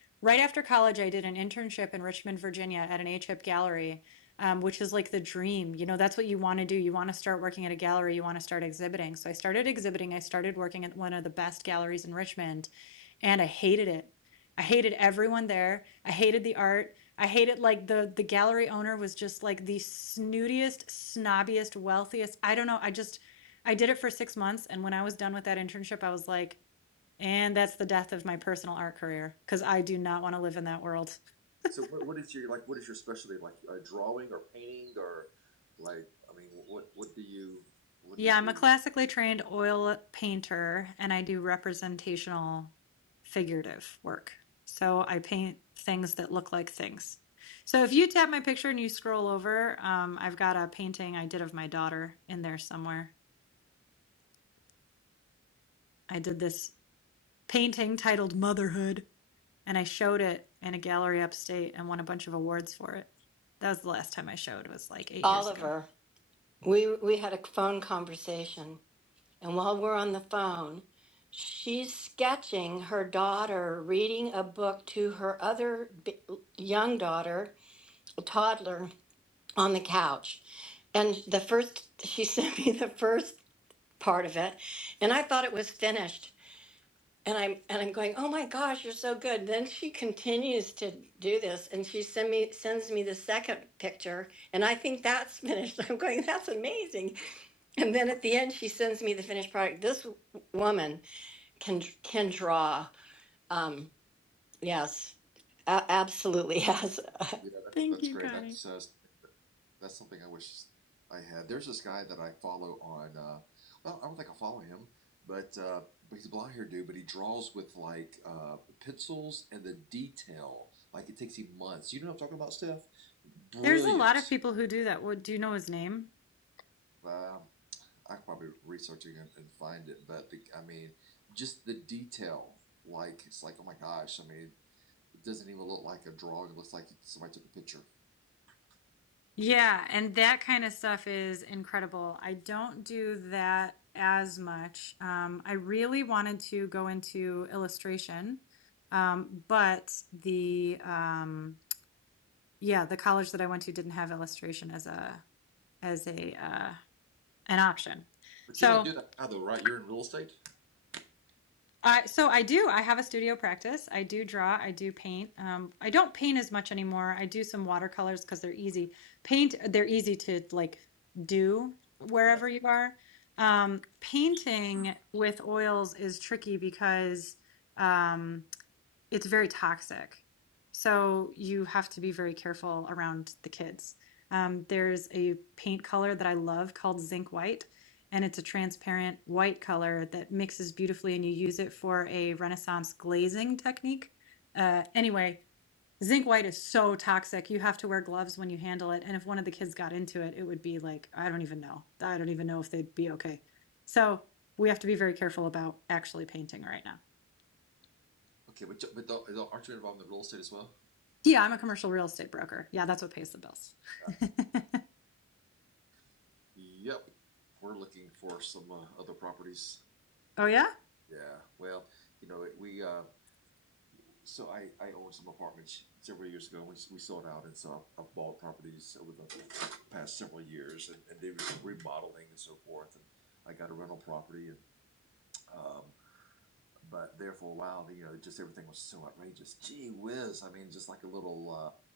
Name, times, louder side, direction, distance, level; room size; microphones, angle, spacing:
voice 1, 0.2-4.0 4.4-14.0 14.6-16.9 17.2-23.2 23.6-26.5 27.2-31.2 31.6-31.7 38.2-42.7 43.3-44.4 44.7-45.6 45.9-47.1 47.4-53.1 56.1-56.7 57.5-59.0 59.7-63.0 63.6-65.4 107.8-108.6 123.6-126.1 139.4-148.4 148.9-151.6 152.6-155.2 155.8-156.8 157.5-158.9 161.8-170.7 171.1-171.7 172.0-172.9 173.4-177.3 177.8-178.4 179.1-180.1 180.7-183.2 183.5-183.8 184.3-187.6 188.1-194.0 194.5-195.4 196.0-203.4 203.9-204.2 204.6-207.0 211.2-213.5 213.9-214.8 220.4-220.7, left 7 dB, 70° left, 0.3 m, -30 dB
voice 2, 31.7-35.2 35.8-37.7 38.0-38.6 107.4-107.6 107.9-108.9 109.8-110.6 111.1-114.9 115.2-115.8 116.1-124.3 127.0-127.5 127.8-132.6 132.8-134.5 135.2-137.8 158.5-160.4 172.3-172.4 174.3-174.4 174.7-174.9 208.6-210.7 214.0-214.1 216.6-217.0 217.6-219.8 221.1-223.1 224.2-233.0 233.5-234.6 235.5-236.3 236.8-241.7, right 4 dB, 70° right, 0.7 m, -42 dB
voice 3, 65.2-65.9 66.6-68.8 69.4-70.8 71.3-77.9 78.2-78.9 79.6-83.3 84.0-86.7 87.3-97.5 97.8-100.2 100.5-103.2 103.5-103.9 104.6-105.1 105.7-107.4, right 1 dB, 5° right, 0.4 m, -32 dB
5.9 x 3.3 x 5.5 m
head